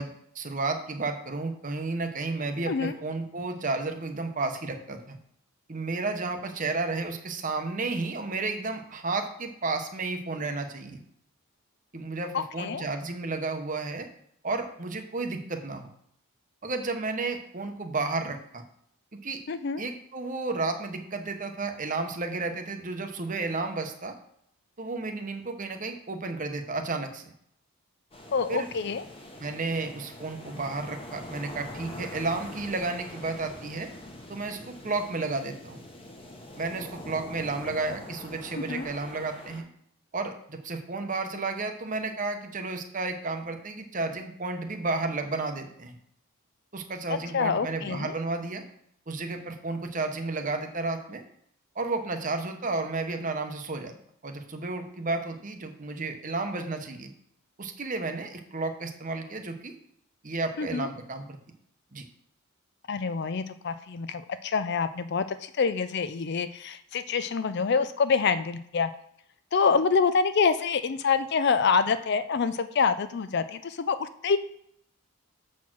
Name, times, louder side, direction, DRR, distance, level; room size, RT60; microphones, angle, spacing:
voice 1, 0.0-5.2 5.7-11.0 11.9-14.1 14.4-15.9 16.6-18.6 19.2-19.4 19.8-24.2 24.8-27.3 28.5-28.7 29.4-33.9 34.3-35.8 36.6-39.7 40.1-46.0 46.7-48.6 49.1-51.2 51.7-53.9 54.2-57.1 57.6-59.7 60.2-61.4 61.9-62.0, right 3 dB, 35° right, 6 dB, 0.9 m, -32 dB
voice 2, 12.3-12.9 19.5-19.8 28.3-29.0 38.7-38.9 47.3-48.1 60.6-60.9 62.9-68.9 69.5-74.4, left 5 dB, 50° left, 12 dB, 0.4 m, -26 dB
sound 1, 28.1-39.6, left 1 dB, 25° left, 1.1 m, -44 dB
7.4 x 4.4 x 6.1 m, 0.70 s
head